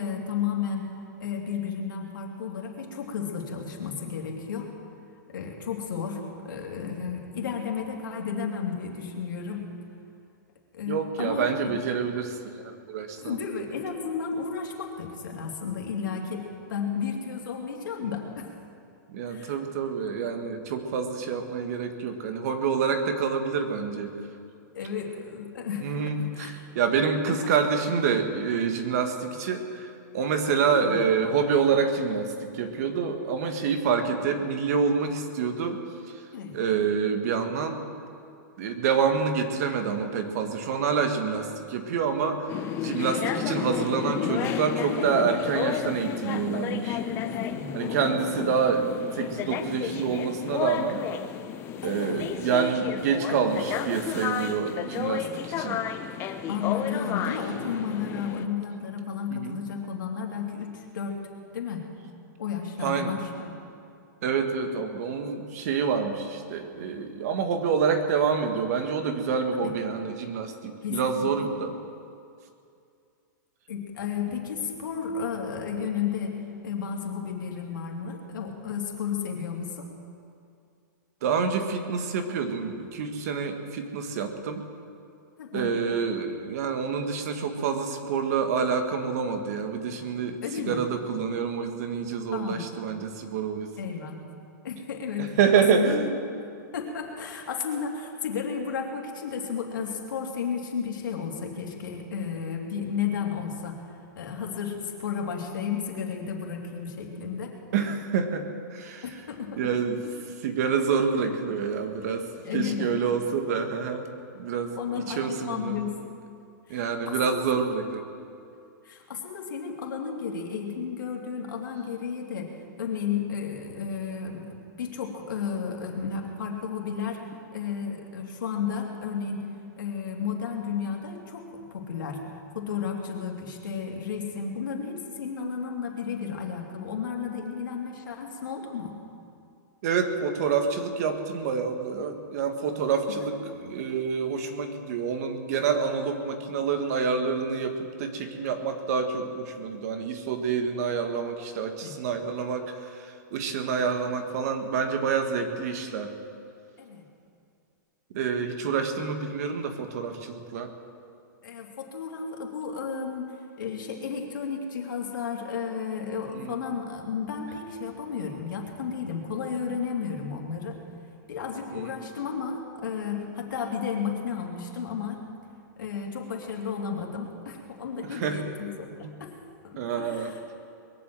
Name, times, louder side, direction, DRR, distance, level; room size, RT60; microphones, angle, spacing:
voice 1, 0.0-4.7 5.3-9.7 10.7-11.8 13.2-18.5 19.2-19.5 24.7-26.6 27.3-27.6 30.5-31.0 36.3-36.6 42.8-43.1 47.3-47.8 51.8-52.3 56.5-61.2 61.5-61.8 62.4-63.5 69.5-69.7 70.8-71.5 73.7-76.4 76.6-79.9 85.4-85.7 90.4-90.8 92.3-92.7 93.8-94.2 94.6-96.0 96.7-103.8 104.2-107.6 109.0-109.7 112.4-112.9 114.8-116.1 116.7-117.4 118.8-122.5 122.8-127.2 127.5-129.5 129.8-132.2 132.5-139.0 143.2-143.3 151.8-151.9 153.6-153.8 156.8-157.0 161.4-163.3 163.6-170.8 171.3-175.2 175.8-179.3 179.6-180.4, left 6 dB, 85° left, 0 dB, 2.9 m, -33 dB
voice 2, 10.9-13.4 19.1-24.1 25.8-35.8 36.5-37.8 38.6-42.5 42.8-47.0 47.7-51.0 51.8-55.8 59.3-59.6 62.8-63.1 64.2-71.8 81.2-84.6 85.5-93.7 95.2-96.2 107.7-109.0 109.6-110.0 110.4-114.1 114.4-115.8 116.7-118.0 139.8-156.1 158.1-160.7 166.3-166.5 171.7-171.9 178.0-178.4 179.0-179.1 179.8-180.3, right 6 dB, 55° right, 6 dB, 1.7 m, -27 dB
sound 1, 42.5-58.5, left 9 dB, 25° left, 0.6 m, -32 dB
21.5 x 7.8 x 7.7 m, 2.4 s
hypercardioid pair, 155°, 10 cm